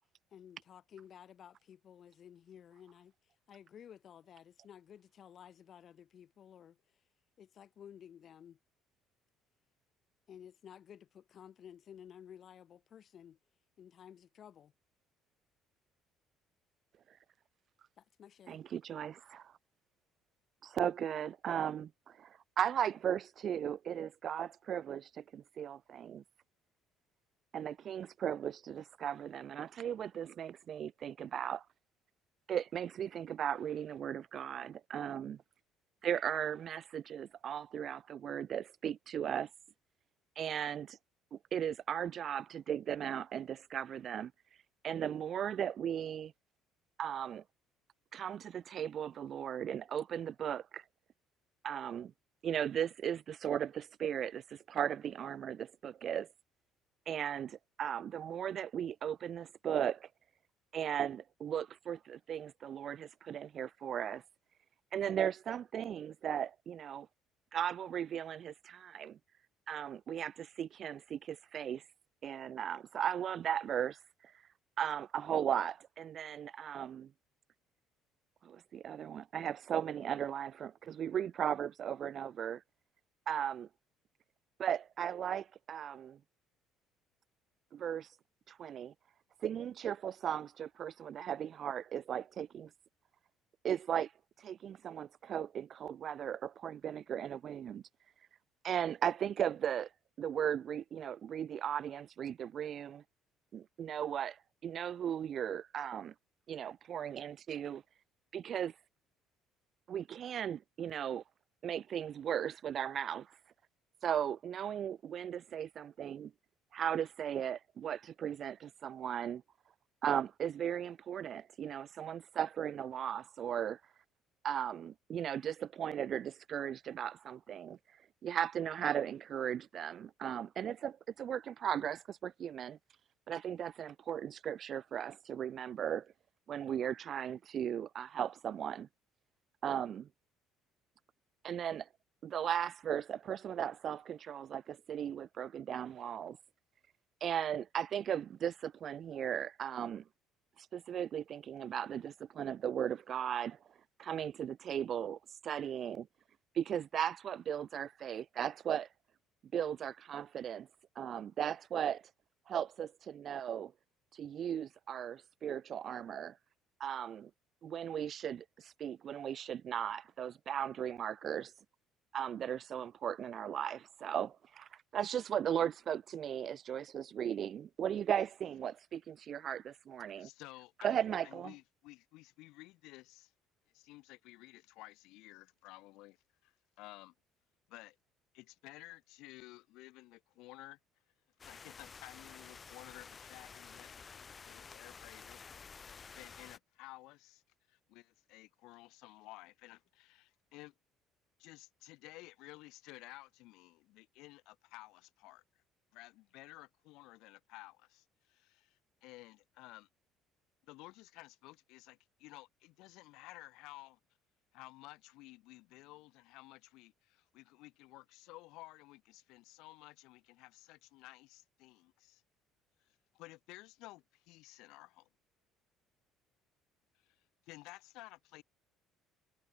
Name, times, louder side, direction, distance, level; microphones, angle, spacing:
voice 1, 0.3-7.0 7.4-8.6 10.3-13.4 13.8-14.7 18.0-18.6, left 9 dB, 50° left, 4.7 m, -55 dB
voice 2, 18.5-19.5 20.6-26.2 27.5-31.6 32.5-35.4 36.0-39.5 40.4-41.0 41.3-44.3 44.8-46.3 47.0-47.4 48.1-50.8 51.6-52.1 52.4-56.3 57.1-60.1 60.7-64.2 64.9-67.1 67.5-69.2 69.7-71.8 72.2-74.3 74.8-77.1 78.4-82.6 83.3-83.7 84.6-86.2 87.7-88.1 88.5-88.9 89.4-92.7 93.6-94.1 94.4-97.8 98.6-99.9 100.2-103.0 103.5-106.1 106.5-107.8 108.3-108.7 109.9-111.2 111.6-113.4 114.0-116.3 116.7-119.4 120.0-123.8 124.4-127.8 128.2-132.8 133.3-136.1 136.5-138.9 139.6-140.1 141.4-141.9 142.2-146.4 147.2-150.0 150.6-153.6 154.0-156.1 156.5-158.9 159.5-160.7 161.0-162.0 162.5-163.7 164.1-166.4 166.8-167.3 167.6-171.5 172.1-180.3 180.8-181.5, right 9 dB, 50° right, 0.5 m, -37 dB
voice 3, 180.2-180.9 181.2-183.3 183.7-186.2 186.4-187.1 187.7-188.0 188.3-190.8 191.4-195.9 196.1-197.4 197.7-200.7 201.4-205.4 205.9-209.9 210.6-214.0 214.5-222.2 223.1-225.1 227.0-227.2 227.5-228.4, left 20 dB, 80° left, 2.8 m, -54 dB
sound 1, 191.4-196.6, left 5 dB, 30° left, 1.8 m, -52 dB
cardioid pair, 105°, 0 cm